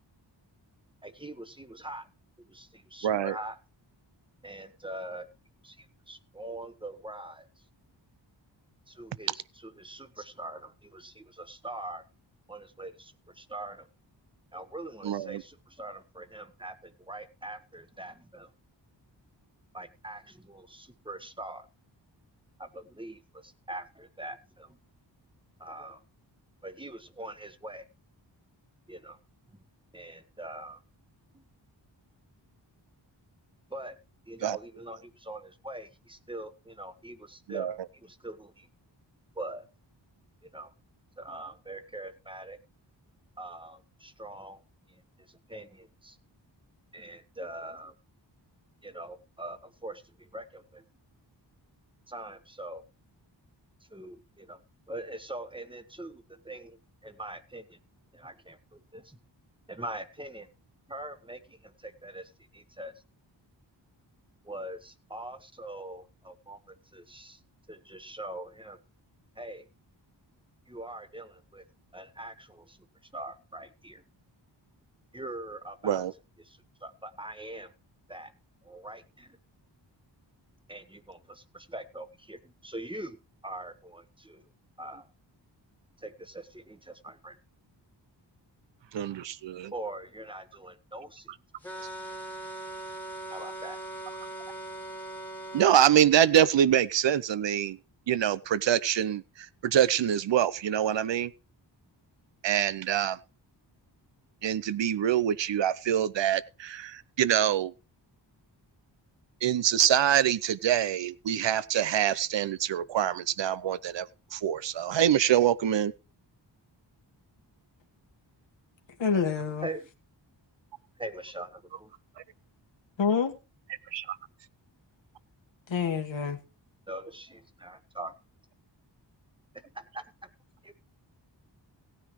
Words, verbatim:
Like he was, he was hot. He was, he was super right. hot, and uh, he was, he was on the rise to his to his superstardom. He was he was a star on his way to superstardom. I really want to right. say superstardom for him happened right after that film. Like actual superstar, I believe, was after that film. Um, but he was on his way, you know. And uh, but you know, God. even though he was on his way, he still, you know, he was still yeah. he was still who he was, you know. Um, very charismatic, um, strong in his opinions, and uh, you know, uh, a force to be reckoned with. Time so to you know, but and so and then two, the thing, in my opinion, and I can't prove this, in my opinion, her making him take that S T D test was also a moment to to just show him, hey, you are dealing with an actual superstar right here. You're about right. to be a superstar, but I am that right now. And you're going to put some respect over here. So you are going to uh, take this S T D test, my friend. Understood. Or you're not doing no C T. How about that? No, I mean, that definitely makes sense. I mean, you know, protection, protection is wealth. You know what I mean? And, uh, and to be real with you, I feel that, you know, in society today, we have to have standards and requirements now more than ever before. So, hey, Michelle, welcome in. Hello. Hey, hey Michelle. Hmm? Hey, Michelle. Hey, Adrian. Notice she's not talking.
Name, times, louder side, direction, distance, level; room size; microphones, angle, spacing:
voice 1, 1.0-2.1 2.4-3.6 4.4-5.3 5.6-7.5 8.9-12.0 12.5-13.9 14.5-18.5 19.7-21.7 22.6-24.8 25.6-26.0 26.6-27.8 28.9-29.2 29.5-29.6 29.9-30.8 31.3-31.4 33.7-34.0 34.3-38.7 39.3-39.7 40.4-40.7 41.2-42.6 43.4-44.6 44.9-46.2 46.9-47.9 48.8-50.8 52.1-52.8 53.9-54.6 54.9-57.8 58.1-59.2 59.7-60.5 60.9-62.9 64.4-67.4 67.7-68.8 69.4-69.7 70.7-71.6 71.9-72.8 73.1-74.0 75.1-76.0 76.4-77.7 78.1-78.3 78.6-79.4 80.7-84.5 84.8-85.1 86.0-87.4 89.7-91.3 93.3-93.8 119.6-119.9 121.0-121.9 126.9-128.2 129.5-130.3 130.6-130.8, right 1 dB, 10° right, 1.2 m, -43 dB
voice 2, 3.0-3.4 15.0-15.4 34.4-34.6 37.5-37.8 75.8-76.1 88.9-89.7 95.5-97.8 98.1-99.2 99.6-101.3 102.4-103.2 104.4-107.7 109.4-114.1 114.3-115.9 123.9-124.2, right 10 dB, 75° right, 0.7 m, -25 dB
sound 1, 91.6-95.8, right 1 dB, 5° left, 1.7 m, -40 dB
voice 3, 119.0-119.7 123.0-123.4 125.7-126.4, left 6 dB, 75° left, 1.6 m, -27 dB
17.5 x 9.6 x 3.2 m
wide cardioid pair, 90°, 45 cm